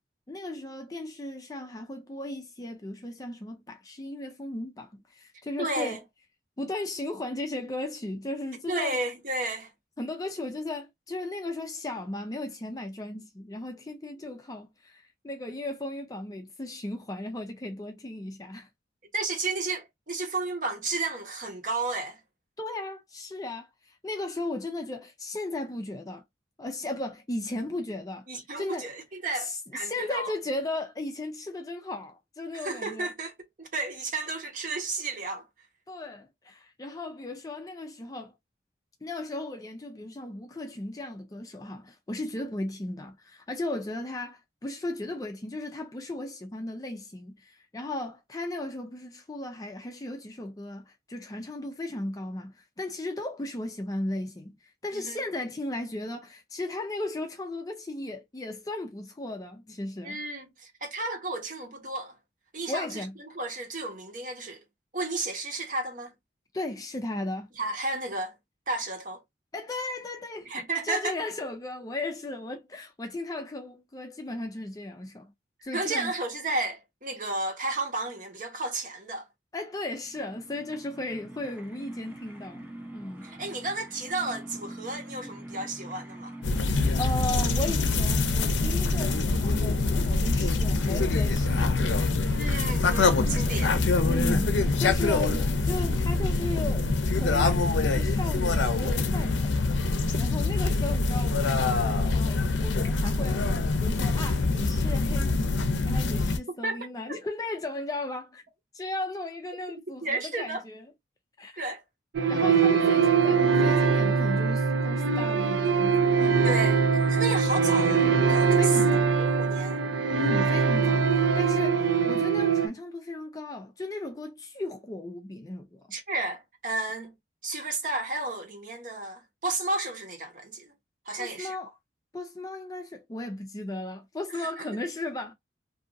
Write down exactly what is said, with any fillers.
那个时候电视上还会播一些，比如说像什么百事音乐风云榜，就是会对不断循环这些歌曲，就是就像对对，很多歌曲我就在就是那个时候小嘛，没有钱买专辑，然后天天就靠那个音乐风云榜每次循环，然后我就可以多听一下。但是其实那些那些风云榜质量很高哎。对啊，是啊，那个时候我真的觉得，现在不觉得，呃，现不以前不觉得，以前真的，不觉得，现在现现感觉到。在就觉得以前吃的真好，就那种感觉。对，以前都是吃的细粮。对，然后比如说那个时候，那个时候我连就比如像吴克群这样的歌手哈，我是绝对不会听的，而且我觉得他不是说绝对不会听，就是他不是我喜欢的类型。然后他那个时候不是出了还还是有几首歌，就传唱度非常高嘛，但其实都不是我喜欢的类型。但是现嗯哼。在听来觉得，其实他那个时候创作的歌曲也也算不错的，其实嗯，哎，他的歌我听的不多，印象最深我也这样。刻是最有名的应该就是《为你写诗》是他的吗？对，是他的。还还有那个大舌头。哎，对对对，就这两首歌，我也是，我我听他的歌歌基本上就是这两首，就是然后基本，这两首是在那个排行榜里面比较靠前的。哎，对，是，所以就是会会无意间听到，嗯，哎，你刚才提到了组合，你有什么比较喜欢的吗？呃，我以前我第一个喜欢的组合就是梅尔菲斯，딱嗯，들어보세요. 아, 들어보면 소리 就 샥 是 들어오네. 就是他就是怎 지금들 么说 아무 呢，就 뭐냐 是少女 힘어라고 时代的感觉。然后那个时候你知道我们呃 뭐라 我们还会比如说啊你是黑，然后你是 Selina，就那种你知道吧？就要弄一个那种组合的也是的。感觉。对然后他们最经典的最经典的可能就是 Superstar 那个专辑，对，那也好早了，可能零四非常早。零五年。嗯，非常早，但是我觉得那种传唱度非常高，就那首歌巨火无比，那首歌。是，嗯，Superstar 还有里面的波斯猫是不是那张专辑的？好像波也是。斯猫，波斯猫应该是我也不记得了，波斯猫可能是吧。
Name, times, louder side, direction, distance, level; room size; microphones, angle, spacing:
voice 1, 0.3-6.0 6.6-9.0 10.0-18.7 22.6-26.2 26.6-28.2 28.6-28.9 29.3-33.1 35.9-38.3 39.0-60.2 62.7-63.1 66.5-67.5 69.5-70.5 70.8-75.3 75.6-76.1 79.5-83.3 87.0-92.2 93.2-93.4 94.0-99.7 100.2-103.4 103.8-105.6 105.9-108.4 108.7-110.8 111.4-111.6 112.3-116.1 118.6-119.1 120.2-125.9 131.2-131.7 132.1-135.3, left 2 dB, 20° left, 0.4 m, -36 dB
voice 2, 5.6-6.0 8.7-9.7 19.1-22.2 28.3-30.3 32.5-35.5 54.9-55.2 60.0-62.2 62.5-64.6 64.9-66.1 67.6-68.3 68.7-69.2 70.5-71.2 75.7-79.3 83.2-86.3 92.3-93.7 106.6-107.2 110.0-110.6 111.6-111.8 116.2-119.8 125.9-127.1 127.4-130.7 131.0-131.6 134.4-134.7, right 2 dB, 45° right, 1.1 m, -32 dB
sound 1, 79.9-96.6, right 1 dB, 10° right, 0.7 m, -43 dB
sound 2, 86.4-106.4, left 3 dB, 85° left, 0.5 m, -25 dB
sound 3, 112.1-122.7, right 5 dB, 85° right, 0.5 m, -22 dB
2.7 x 2.5 x 2.5 m
head